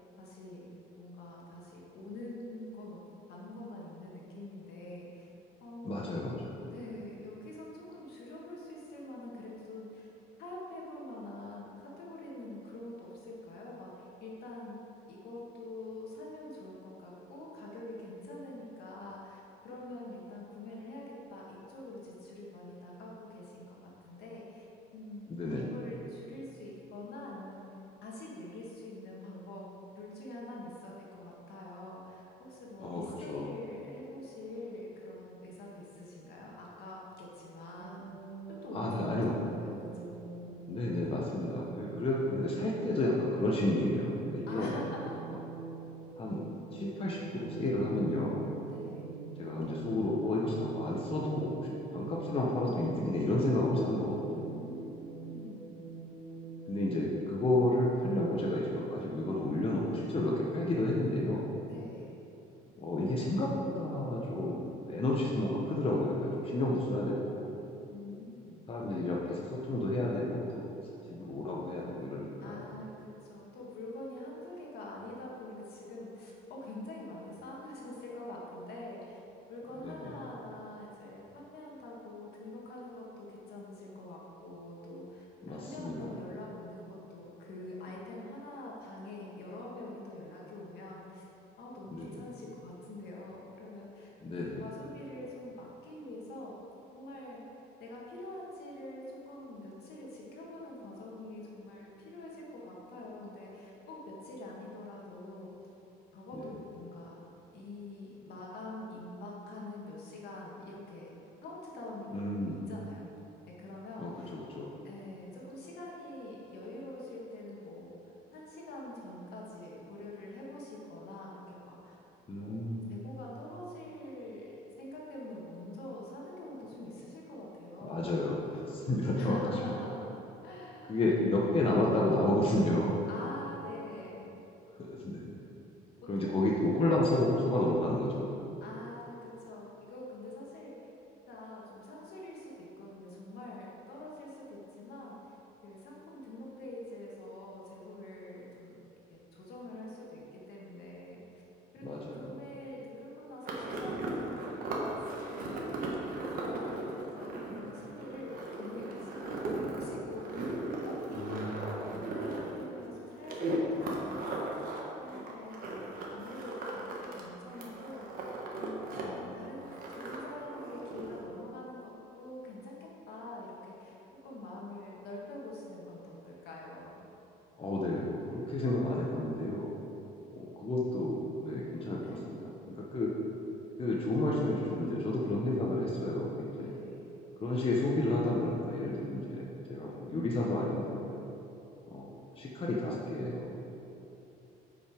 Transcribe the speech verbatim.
다시 뭔가 다시 오는 건 없고 가는 것만 있는 느낌인데 맞아요, 어 맞아요. 네. 여기서 쪼끔 줄여볼 수 있을 만한 그래도 타협해 볼 만한 카테고리는 그런 것도 없을까요? 막 일단 이것도 사면 좋을 것 같고 가격이 괜찮으니까 '그러면 일단 구매를 해야겠다.' 이쪽으로 지출이 많이 나가고 계신 것 같은데 음 네네. 이걸 줄일 수 있거나 아니면 다시 늘릴 수 있는 방법 둘 중에 하나는 있어야 될 것 같아요. 혹시 뭐 어 그쵸. 리세일을 해 보실 그런 의사도 있으신가요? 아깝겠지만 좀 더 아 네 아니요. 오래가잖아요. 그쵸? 네네 맞습니다. 예 그래 근데 살 때도 약간 그런 심리예요. 근데 이게 막 한 칠팔십 프로 세일을 하면요. 네. 제가 인제 속으로 '어 이거 사 안 써도 시 반값에만 팔아도 이득이네.' 이런 생각으로 사는 거거든요. 음. 근데 인제 그거를 팔려고 제가 이제 몇 가지 물건을 올려 놓고 실제로 몇 개 팔기도 했는데요. 네. 어 이게 생각보다 좀 에너지 소모가 크더라고요. 그러니까 좀 신경도 써야 되고 음. 사람들이랑 계속 소통도 해야 되고 또 지 집으로 오라고 해야 되고 이러니까. 아 그쵸. 또 물건이 한두 개가 아니다 보니까 지금 어 굉장히 많이 쌓아 놓으셨을 것 같은데 물건 네네. 하나하나 이제 판매한다고 등록하는 것도 귀찮으실 것 같고 또 한 명 맞습니다. 연락 오는 것도 그 아이템 하나 당에 여러 명이 또 연락이 오면 아 너무 네네. 귀찮으실 것 같은데요. 그러면 이 네네. 과소비를 좀 막기 위해서 정말 내가 필요한지를 쪼끔 며칠 지켜보는 과정이 정말 필요하실 것 같아요. 근데 꼭 며칠이 아니더라도 적어도 네. 뭔가 이 마감 임박하는 몇 시간 이렇게 카운트다운이 뭐 이렇게 음. 있잖아요. 예 그러면 어 그쵸, 그쵸. 예 쪼끔 시간이 여유로우실 때는 뭐 한 시간 전까지 고려를 해 보시거나 그렇게 막 어 음. 재고가 떨어질 생각 때문에 먼저 사는 경우도 좀 있으실 것 같아요. 맞아요. 맞습니다. 정확하십니다. 그게 몇 개 남았다고 나오거든요. 아 네. 네. 그럼 이제 거기 또 보통 홀랑 속 속아 넘어가는 거죠. 아 그쵸. 이거 근데 사실 진짜 좀 산술일 수도 있거든요. 정말 떨어질 수도 있지만 그 상품 등록 페이지에서 재고를 좀 이렇게 조정을 할 수도 있기 때문에 그래도 맞아요. 구매 누르고 나서 시작하는 시간부터 쪼끔 그 심리를 정리하시고 보시고 음. 어 그래도 계속 살 수 있다면 어 아무래도 안전하고 음 좀 '다른 좋은 사람에게 기회가 넘어가는 것도 괜찮겠다.' 이렇게 쪼끔 마음을 넓혀 보시는 건 또 어떨까요? 어 네. 그렇게 생각 안 해 봤는데요. 어 그것도 네 괜찮을 것 같습니다. 그러니까 그 그 좋은 말씀 해 주셨는데 저도 그런 생각을 했어요. 그 인제 네. 그런 식의 소비를 하다 보니까 예를 들면 인제 제가 뭐 요리사도 아닌데 어 식칼이 다섯 개예요.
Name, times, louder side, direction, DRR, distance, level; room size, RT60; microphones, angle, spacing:
voice 1, 0.2-0.7 1.0-3.0 3.3-5.3 5.6-6.3 6.7-10.1 10.4-14.8 15.1-24.6 24.9-27.7 28.0-29.6 30.0-38.1 38.5-39.2 39.5-40.1 44.5-45.2 48.7-49.1 54.5-55.7 61.6-62.1 67.9-68.7 72.4-79.2 79.5-91.2 91.6-96.5 96.9-105.5 106.1-107.2 107.5-111.1 111.4-112.1 112.4-113.1 113.5-114.3 114.8-122.0 122.4-128.2 129.1-130.1 130.4-131.0 133.1-134.3 136.0-136.6 138.6-140.9 141.3-145.4 145.6-148.8 149.1-151.4 151.7-160.5 160.8-164.6 165.0-168.1 168.6-173.9 174.2-177.1 182.0-182.3 186.7-187.1, left 1 dB, 70° left, -3 dB, 2.0 m, -45 dB
voice 2, 5.8-6.6 25.3-25.7 32.8-33.0 33.3-33.5 38.7-39.3 40.7-44.7 46.2-46.4 46.7-48.5 49.4-54.4 56.7-61.5 62.8-67.5 68.7-70.7 71.1-72.8 79.8-80.1 85.5-86.1 91.9-92.2 94.2-94.6 106.3-106.4 112.1-112.6 114.0-114.7 122.3-122.8 127.8-129.4 130.9-133.0 134.8-135.3 136.1-138.3 151.8-152.3 161.1-161.6 169.0-169.5 177.6-179.6 180.3-182.1 182.8-183.1 183.8-186.7 187.4-191.1 191.9-193.6, left 1 dB, 35° left, -3 dB, 1.1 m, -31 dB
sound 1, 37.8-57.0, right 4 dB, 90° right, 1.7 m, -45 dB
sound 2, 153.4-167.2 167.5-169.0 169.3-171.2, right 2 dB, 55° right, 1.4 m, -38 dB
8.1 x 5.8 x 5.1 m, 3.0 s
cardioid pair, 110°, 17 cm